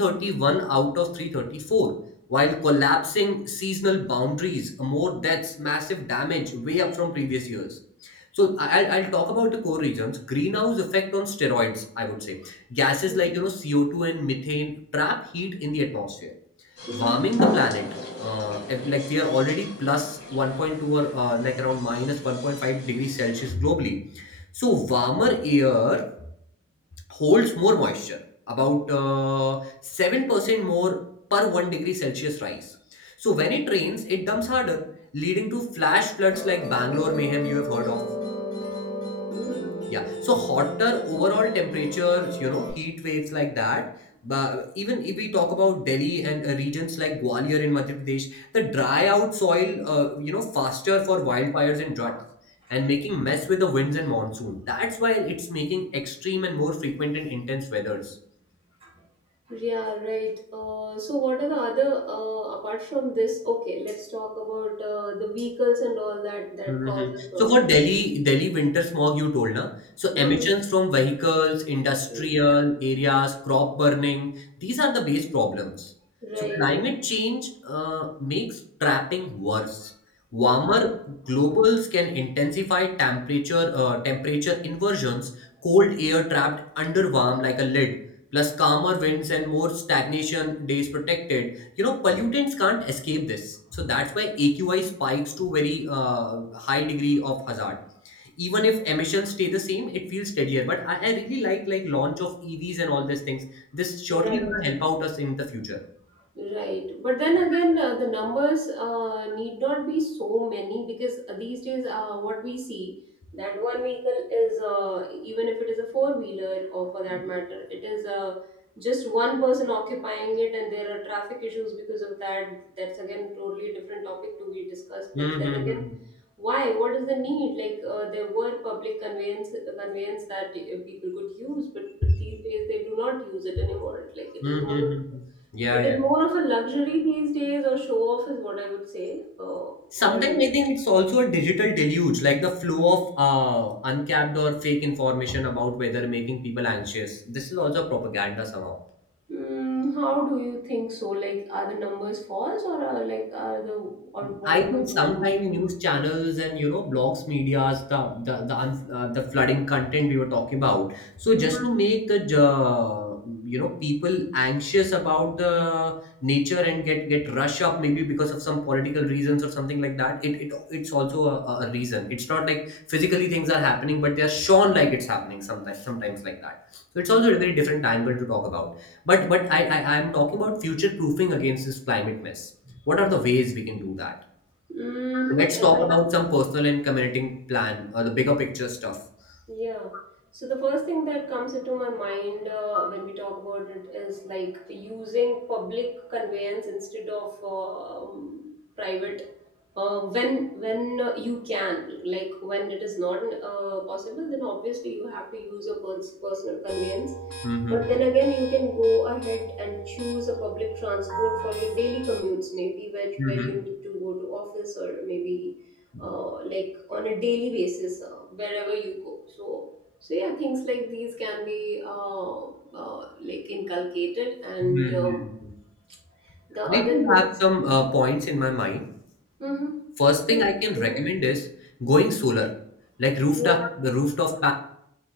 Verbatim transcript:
thirty-one out of three thirty-four, while collapsing seasonal boundaries, more deaths, massive damage, way up from previous years. So I- I'll, I'll talk about the core regions. Greenhouse effect on steroids, I would say. Gases like you know C O two and methane trap heat in the atmosphere, warming the planet. Uh, if, like we are already plus one point two or uh, like around minus one point five degrees Celsius globally. So warmer air holds more moisture, about uh, seven percent more per one degree Celsius rise. So when it rains, it dumps harder, leading to flash floods like Bangalore mayhem you have heard of. Yeah, so hotter overall temperatures, you know, heat waves like that. But even if we talk about Delhi and uh, regions like Gwalior in Madhya Pradesh, the dry out soil, uh, you know, faster for wildfires and droughts and making mess with the winds and monsoon. That's why it's making extreme and more frequent and intense weathers. Yeah, right. Uh, so what are the other uh, apart from this? Okay, let's talk about uh, the vehicles and all that that Mhm. causes So for problems. Delhi, Delhi winter smog you told na. So Hmm. emissions from vehicles, industrial areas, crop burning, these are the base problems. So Right. climate change uh, makes trapping worse. Warmer globals can intensify temperature uh, temperature inversions, cold air trapped under warm like a lid, plus calmer winds and more stagnation days protected. You know, pollutants can't escape this. So that's why A Q I spikes to very uh, high degree of hazard. Even if emissions stay the same, it feels steadier. But I, I really like like launch of E Vs and all these things. This surely Right. gonna help out us in the future. Right. But then again, uh, the numbers uh, need not be so many because uh, these days, uh, what we see that one vehicle is, uh, even if it is a four wheeler or for that matter, it is uh, just one person occupying it, and there are traffic issues because of that. That's again totally a different topic to be discussed. But then again, Mm-hmm. why? What is the need? Like uh, there were public conveyance conveyance that uh, people could use, but but these days they do not use it anymore. Like it is more Mm-hmm. Yeah, it is yeah. more of a luxury these days, or show off is what I would say. Uh, Sometimes I and think it's also a digital deluge, like the flow of uh, uncapped or fake information about weather making people anxious. This is also propaganda somehow. mm, how do you think so? Like, are the numbers false, or are like are the or what I are the think problems? sometimes news channels and you know blogs, media's the the the, un- uh, the flooding content we were talking about. So just to Mm-hmm. make the uh, you know people anxious about the nature and get get rush up maybe because of some political reasons or something like that. It, it it's also a, a a reason. It's not like physically things are happening, but they are shown like it's happening sometimes sometimes like that. So it's also a very different angle to talk about. But but I I I'm talking about future proofing against this climate mess. What are the ways we can do that? Mm, Let's talk about some personal and community plan or the bigger picture stuff. yeah. So the first thing that comes into my mind uh, when we talk about it is like using public conveyance instead of uh, um, private uh, when when uh, you can, like when it is not uh, possible, then obviously you have to use a pers- personal conveyance. But then Mm-hmm. again, you can go ahead and choose a public transport for your daily commutes, maybe where, where you Mm-hmm. need to go to office, or maybe uh, like on a daily basis uh, wherever you go. So, so yeah, things like these can be uh, uh, like inculcated, and um, Mm-hmm. the I other do have things. some uh, points in my mind. Mm-hmm. First thing I can recommend is going solar, like rooftop, Yeah. the rooftop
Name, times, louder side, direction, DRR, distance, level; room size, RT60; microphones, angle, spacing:
voice 1, 0.0-1.9 2.3-16.3 16.9-17.9 18.2-26.0 27.1-28.2 28.5-31.0 31.3-34.8 35.1-38.0 39.9-43.8 44.2-52.1 52.7-58.2 66.7-67.1 67.4-69.7 70.0-75.9 76.5-79.9 80.3-85.3 85.6-87.9 88.3-97.8 98.1-103.4 103.7-105.8 117.1-117.2 125.1-125.9 134.4-135.0 135.5-136.0 139.9-148.7 154.2-165.9 166.2-176.5 176.9-182.5 182.9-184.1 185.1-189.0 192.7-192.9 207.4-207.8 213.2-213.5 224.6-225.5 226.7-228.8 230.0-231.5 231.8-232.5 233.0-234.5, left 3 dB, 80° left, 3 dB, 0.6 m, -24 dB
sound 1, 16.8-23.5, left 1 dB, 55° left, 1.2 m, -32 dB
voice 2, 16.9-17.2 39.3-39.6 52.0-52.2 52.6-52.7 58.8-58.9 59.5-67.5 70.1-70.5 72.1-72.3 76.2-76.6 80.4-80.8 104.1-104.5 106.3-112.9 113.3-118.3 118.8-125.8 126.4-134.9 135.7-139.7 140.0-140.5 149.3-155.6 161.3-161.7 177.1-177.2 184.7-185.9 189.5-189.9 190.3-198.5 198.8-199.2 199.7-207.1 207.7-215.5 216.0-219.6 220.1-225.2 226.5-227.2 229.4-229.8 230.3-230.4 230.7-231.0 233.3-233.6, equal, 30° right, -1 dB, 1.0 m, -28 dB
Musical instrument, 36.3-42.7, equal, 20° left, 0.8 m, -33 dB
sound 2, 206.7-212.2, right 6 dB, 5° left, 1.2 m, -36 dB
4.1 x 2.7 x 3.0 m, 0.70 s
head